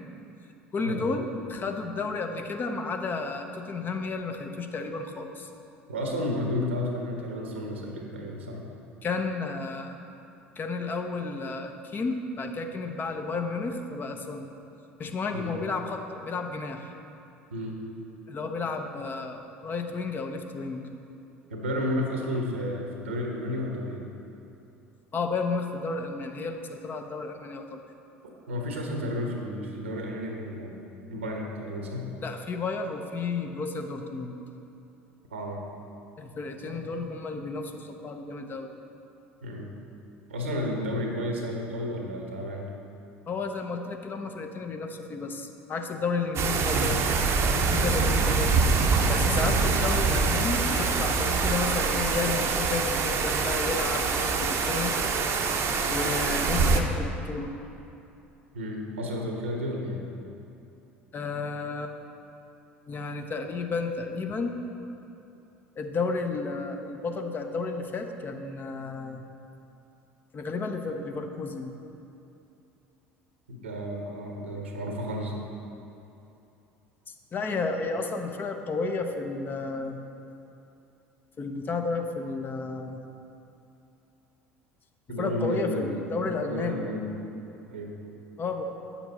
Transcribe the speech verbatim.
كل دول خدوا الدوري قبل كده ما عدا توتنهام، هي اللي ما خدتوش تقريبا خالص. واصلا المهاجم بتاعته كان تقريبا سون تقريبا صح؟ كان كان الاول كين، بعد كده كين اتباع لبايرن ميونخ فبقى سون. مش مهاجم، هو بيلعب خط، بيلعب جناح اللي هو بيلعب رايت وينج او ليفت وينج. بايرن ميونخ اصلا في الدوري الالماني ولا ايه؟ اه بايرن ميونخ في الدوري الالماني، هي بتسيطر على الدوري الالماني يعتبر. هو مفيش اصلا تقريبا في الدوري الالماني بايرن تقريبا؟ لا في بايرن وفي بروسيا دورتموند. اه الفرقتين دول هم اللي بينافسوا في بعض جامد قوي. اصلا الدوري كويس قوي ولا تعبان؟ هو زي ما قلت لك كده هم فرقتين اللي بينافسوا فيه، بس عكس الدوري الانجليزي بس ساعات في الدوري الالماني بيطلع كده مثلا ايه جاي يلعب حصلت كده دي؟ يعني تقريبا تقريبا الدوري البطل بتاع الدوري اللي فات كان كان غالبا ليفركوزن. ده ده مش معروفة خالص. لا هي هي اصلا الفرقة القوية في ال في البتاع ده في ال الفرقة القوية في الدوري الألماني. اه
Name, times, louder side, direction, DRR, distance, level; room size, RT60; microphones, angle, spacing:
voice 1, 0.7-5.5 9.0-10.0 10.6-14.5 15.0-16.9 18.3-20.8 25.1-27.8 32.2-34.4 36.2-38.7 43.3-47.1 47.7-48.7 49.1-55.0 55.9-57.5 61.1-61.9 62.9-64.6 65.8-69.2 70.3-71.7 77.3-80.0 81.4-83.0 85.2-86.9 88.4-88.6, left 4 dB, 30° left, 5 dB, 0.8 m, -32 dB
voice 2, 5.9-8.6 15.3-15.5 17.5-17.8 21.5-24.1 28.5-30.8 31.1-32.1 35.3-35.6 36.7-36.8 39.4-39.7 40.3-42.7 49.4-49.6 58.5-60.0 73.5-75.4 85.1-87.1 87.7-87.9, left 1 dB, 80° right, 1 dB, 1.2 m, -32 dB
sound 1, 46.4-56.8, right 4 dB, 45° right, 0.8 m, -25 dB
8.7 x 7.2 x 4.1 m, 2.8 s
figure-of-eight pair, 70°, 6 cm